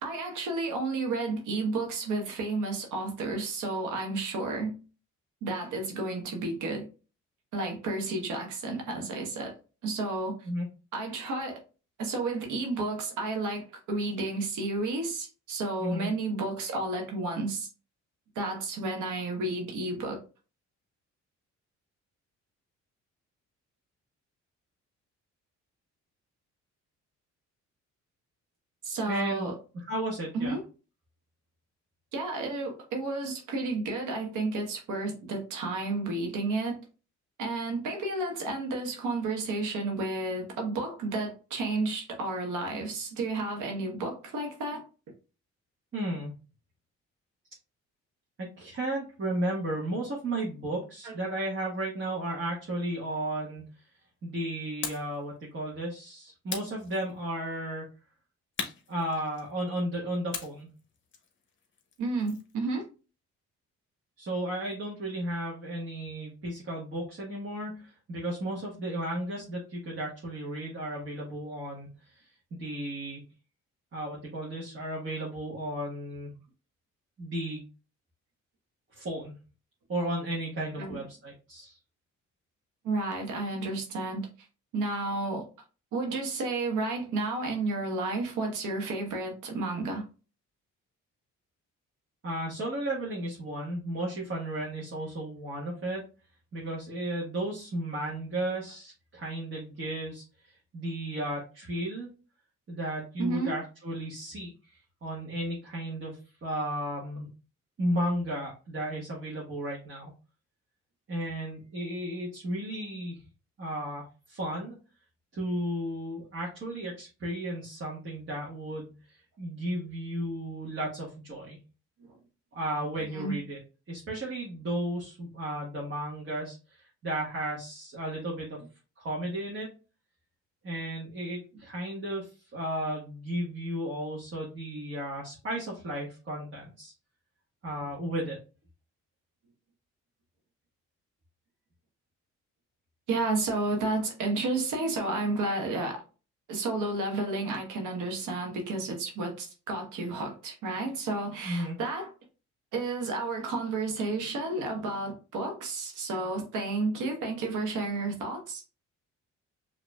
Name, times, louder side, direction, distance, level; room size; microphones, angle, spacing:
voice 1, 0.0-4.7 5.4-6.9 7.5-9.5 9.8-10.4 10.9-11.6 12.0-17.7 18.3-20.2 28.8-29.5 30.3-30.6 32.1-36.8 37.4-44.8 51.0-51.2 62.0-62.9 80.8-81.0 82.8-84.2 84.7-85.4 85.9-90.0 103.2-103.5 122.0-122.1 123.1-123.3 143.1-146.0 146.5-152.1 152.7-158.6, right 2 dB, 85° right, 1.2 m, -31 dB
voice 2, 29.1-30.6 45.9-46.3 48.4-53.6 54.2-57.9 58.9-60.7 64.2-73.2 73.9-76.3 77.2-77.7 78.9-79.4 79.9-81.8 92.2-96.0 96.5-102.1 102.7-107.3 107.8-110.1 111.1-113.2 113.6-114.8 115.3-121.6 122.5-123.6 123.9-128.6 129.0-129.7 130.6-136.9 137.6-138.4 151.4-151.8, right 1 dB, 40° right, 1.4 m, -34 dB
sound 1, 54.8-55.2 56.5-57.4 58.6-59.7 60.3-62.5, left 6 dB, 40° left, 0.9 m, -40 dB
5.0 x 2.9 x 2.3 m
cardioid pair, 90°, 30 cm